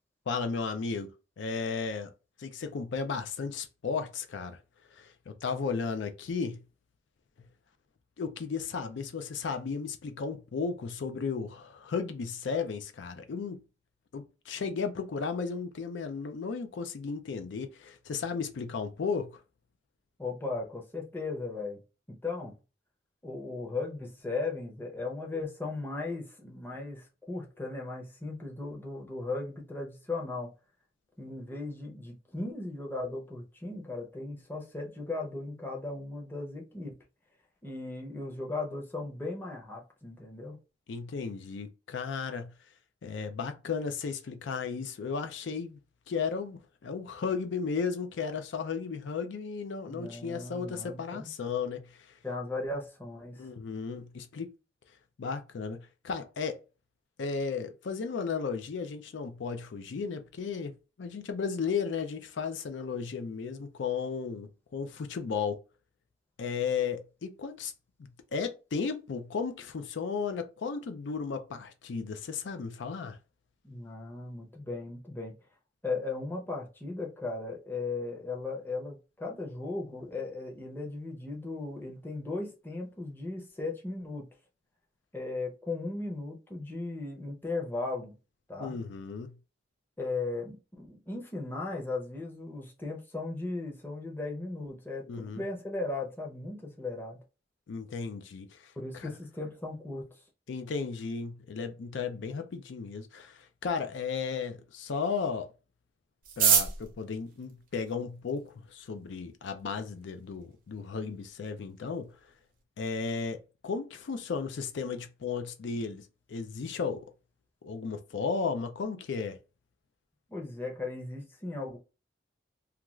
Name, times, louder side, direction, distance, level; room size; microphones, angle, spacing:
voice 1, 0.3-1.1 1.4-2.1 2.4-4.6 4.9-6.6 8.2-13.6 14.1-19.4 40.9-42.5 43.0-45.8 46.1-52.1 53.4-54.5 55.2-56.6 57.2-65.6 66.4-67.7 68.3-73.2 88.6-89.4 95.1-95.4 97.7-99.1 100.5-105.5 106.4-112.1 112.8-117.1 117.6-119.4, left 5 dB, 80° left, 0.4 m, -34 dB
voice 2, 20.2-21.8 22.1-22.6 23.2-30.5 31.2-37.0 37.6-40.6 49.9-51.3 52.2-53.5 73.6-75.3 75.8-84.3 85.1-88.1 88.5-88.8 90.0-97.2 98.8-100.2 120.3-121.8, left 3 dB, 10° left, 0.6 m, -37 dB
sound 1, 106.2-108.5 109.3-109.4 109.6-109.7 110.0-110.4 110.8-110.9 111.0-111.5 111.8-112.0 112.3-112.6, right 8 dB, 50° right, 0.5 m, -28 dB
2.4 x 2.3 x 3.0 m
head